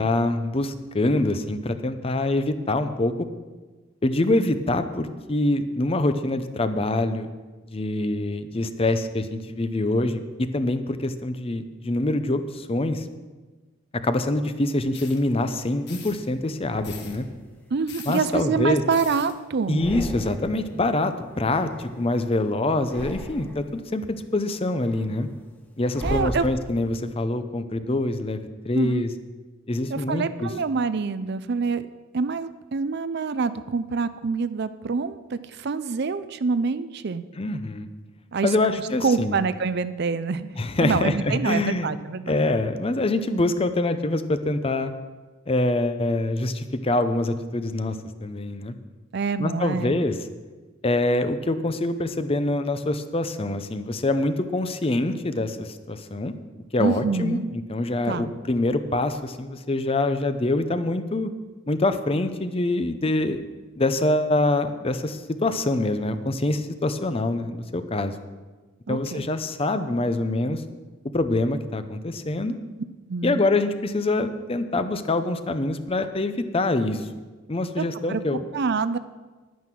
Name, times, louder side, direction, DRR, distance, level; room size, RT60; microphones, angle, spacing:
voice 1, 0.0-3.1 4.0-7.3 7.7-13.0 14.0-17.3 18.1-18.8 19.7-25.3 25.8-29.1 29.7-30.5 37.4-37.9 38.4-39.4 40.6-41.9 42.3-44.9 45.5-48.0 48.2-48.7 49.4-50.1 50.8-56.3 56.7-61.3 61.7-63.4 63.8-68.1 68.9-70.6 71.1-72.5 73.2-77.1 77.5-78.4, left 2 dB, 30° left, 10 dB, 0.7 m, -25 dB
sound 1, 14.7-15.9 16.6-17.5 18.0-19.2 19.6-20.7 20.9-22.3 22.7-23.8 24.2-27.0, equal, 10° left, 1.2 m, -38 dB
Ratchet Screwdriver, 14.9-15.2 15.9-16.2 16.8-17.2 17.9-18.3 18.9-19.3, left 7 dB, 55° left, 1.5 m, -42 dB
voice 2, 17.7-19.8 26.0-26.5 28.7-29.0 29.9-31.9 32.1-37.2 38.3-38.5 39.0-42.3 49.1-50.0 56.8-57.5 58.0-58.3 68.9-69.3 73.1-73.4 77.8-79.0, right 5 dB, 55° right, 13 dB, 0.5 m, -26 dB
11.0 x 9.4 x 6.0 m, 1.3 s
head